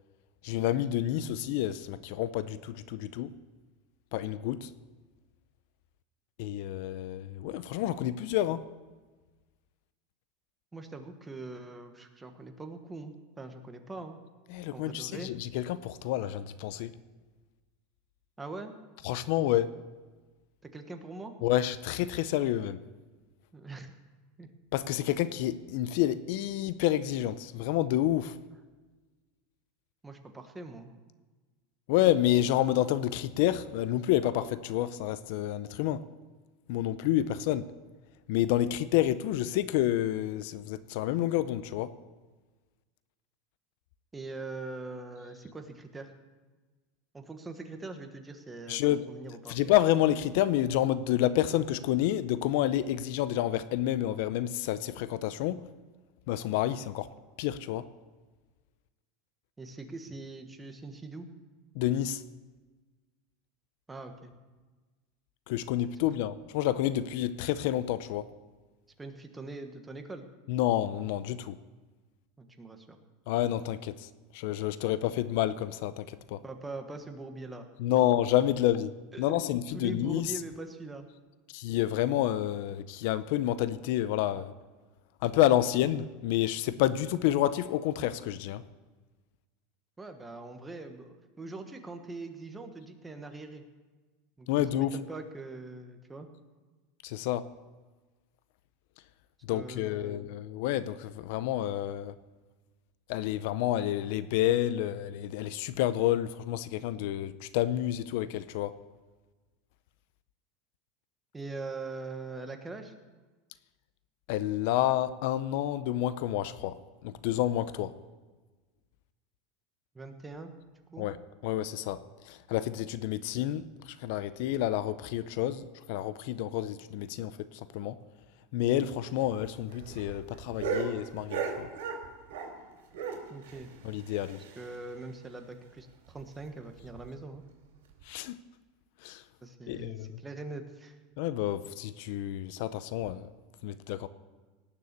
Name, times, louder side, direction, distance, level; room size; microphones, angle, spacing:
voice 1, 0.4-3.3 4.1-4.7 6.4-8.6 14.5-16.9 19.0-19.7 21.4-22.8 24.7-28.3 31.9-36.0 36.7-37.7 38.3-41.9 48.7-49.1 49.5-55.6 56.3-57.1 57.4-57.9 61.7-62.2 65.5-68.3 70.5-71.6 73.3-76.4 77.8-80.3 81.5-84.5 85.2-88.6 94.5-95.0 97.0-97.5 99.5-102.1 103.1-108.7 114.3-116.8 117.0-117.9 121.0-121.2 121.4-122.0 122.3-128.0 128.5-131.7 133.8-134.4 138.1-138.4 139.0-139.2 139.7-140.2 141.2-143.2 143.6-144.1, left 13 dB, 65° left, 0.6 m, -29 dB
voice 2, 10.7-14.2 14.7-15.3 18.4-18.7 20.6-21.3 23.5-23.9 24.4-24.5 30.0-30.9 44.1-46.1 47.1-49.6 59.6-61.3 63.9-64.3 69.0-70.3 72.4-73.0 76.4-77.7 79.1-79.5 79.7-81.1 90.0-93.6 94.4-96.3 99.5-100.2 111.3-112.9 119.9-120.5 120.9-121.1 133.3-133.7 134.5-137.4 139.4-141.0, right 3 dB, 10° right, 1.4 m, -42 dB
sound 1, 129.2-132.6 132.9-134.9 135.2-135.3 135.6-135.7 136.1-136.2 136.8-137.1 137.9-138.0, right 6 dB, 85° right, 3.0 m, -37 dB
18.5 x 7.0 x 8.3 m
supercardioid pair, 145°, 0 cm